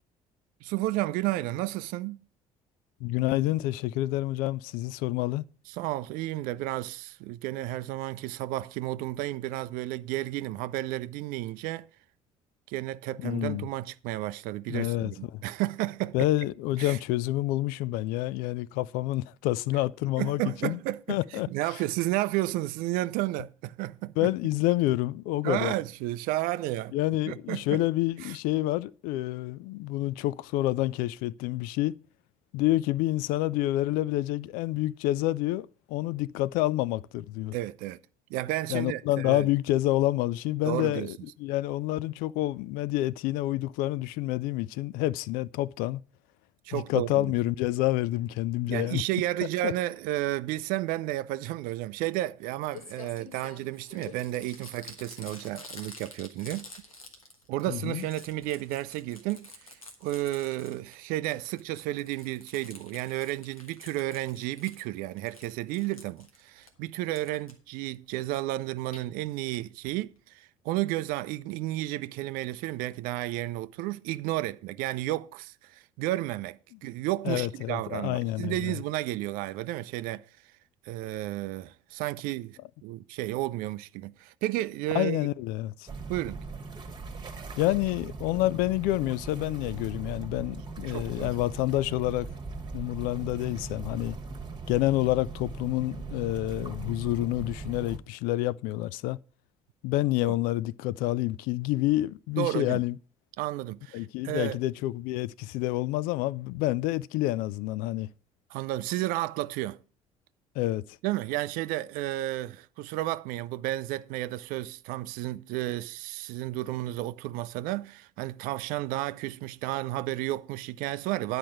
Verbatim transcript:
Yusuf Hocam günaydın. Nasılsın? Günaydın, teşekkür ederim hocam. Sizi sormalı. Sağ ol. İyiyim de biraz gene her zamanki sabahki modumdayım. Biraz böyle gerginim. Haberleri dinleyince gene tepemden Hmm, duman çıkmaya başladı. Bilirsin evet. beni. Ben hocam çözümü bulmuşum ben ya. Yani kafamın tasını attırmamak için. Ne yapıyor? Siz ne yapıyorsunuz? Sizin yöntem ne? Ben izlemiyorum o kadar. Ha, ş- şahane ya. Yani şöyle bir şey var. E, bunu çok sonradan keşfettiğim bir şey. Diyor ki bir insana diyor verilebilecek en büyük ceza diyor onu dikkate almamaktır diyor. Evet, evet. Ya ben Yani şimdi ondan daha e, büyük ceza olamaz. Şimdi ben doğru de diyorsunuz. yani onların çok o medya etiğine uyduklarını düşünmediğim için hepsine toptan Çok dikkate doğru almıyorum. diyorsunuz. Ceza verdim kendimce Yani yani. işe yarayacağını e, bilsem ben de yapacağım da hocam. Şeyde ama e, daha önce demiştim ya ben de eğitim fakültesinde hocalık yapıyordum diye. Orada Hı sınıf hı. yönetimi diye bir derse girdim. Ee, şeyde sıkça söylediğim bir şeydi bu. Yani öğrenci bir tür öğrenciyi bir tür yani herkese değildir de bu. Bir tür öğrenciyi cezalandırmanın en iyi şeyi onu göze İng- İngilizce bir kelimeyle söyleyeyim belki daha yerine oturur. Ignore etmek. Yani yok görmemek, yokmuş Evet gibi evet davranmak. aynen Sizin dediğiniz öyle. buna geliyor galiba değil mi? Şeyde e, sanki şey olmuyormuş gibi. Peki Aynen öyle evet. e, buyurun. Yani onlar beni görmüyorsa ben niye göreyim yani ben e, Çok yani doğru. vatandaş olarak umurlarında değilsem hani genel olarak toplumun e, huzurunu düşünerek bir şeyler yapmıyorlarsa ben niye onları dikkate alayım ki gibi bir Doğru şey hocam. yani. Anladım. Belki belki Ee, de çok bir etkisi de olmaz ama ben de etkili en azından hani. Anladım. Sizi rahatlatıyor. Evet. Değil mi? Yani şeyde e, kusura bakmayın bu benzetme ya da söz tam sizin e, sizin durumunuza oturmasa da hani tavşan daha küsmüş, daha haberi yokmuş hikayesi var ya.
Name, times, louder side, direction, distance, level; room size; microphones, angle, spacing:
voice 1, 0.6-2.2 5.7-11.9 12.7-16.3 16.8-17.0 20.2-21.2 21.5-24.3 25.4-27.0 27.3-27.8 28.2-28.4 37.5-38.0 38.3-39.5 40.6-41.1 46.6-47.3 48.7-56.7 57.5-59.5 60.0-80.2 80.9-85.3 86.1-86.4 90.9-91.3 100.2-100.4 102.4-102.8 103.4-104.6 108.5-109.8 111.0-121.4, right 16 dB, 55° right, 0.5 m, -32 dB
voice 2, 3.0-5.4 13.2-13.7 14.7-15.4 16.1-20.8 21.1-21.5 24.2-25.7 26.9-31.9 32.5-37.5 38.7-46.0 46.7-49.0 49.6-49.7 57.7-58.1 77.2-78.8 84.9-85.9 87.6-92.3 92.7-94.2 94.7-99.2 99.8-103.0 103.9-108.1 110.6-110.8, left 16 dB, 55° left, 0.4 m, -28 dB
Crumpling crinkling, 52.4-52.5 52.7-57.6 57.9-60.9 61.2-64.9 65.2-66.7 67.2-67.5 68.6-69.0 69.5-69.6 69.8-69.9 70.2-70.3, left 2 dB, 85° left, 1.2 m, -48 dB
sound 1, 85.9-98.0, right 4 dB, 25° right, 1.4 m, -40 dB
10.0 x 4.9 x 7.6 m
figure-of-eight pair, 50°, 17 cm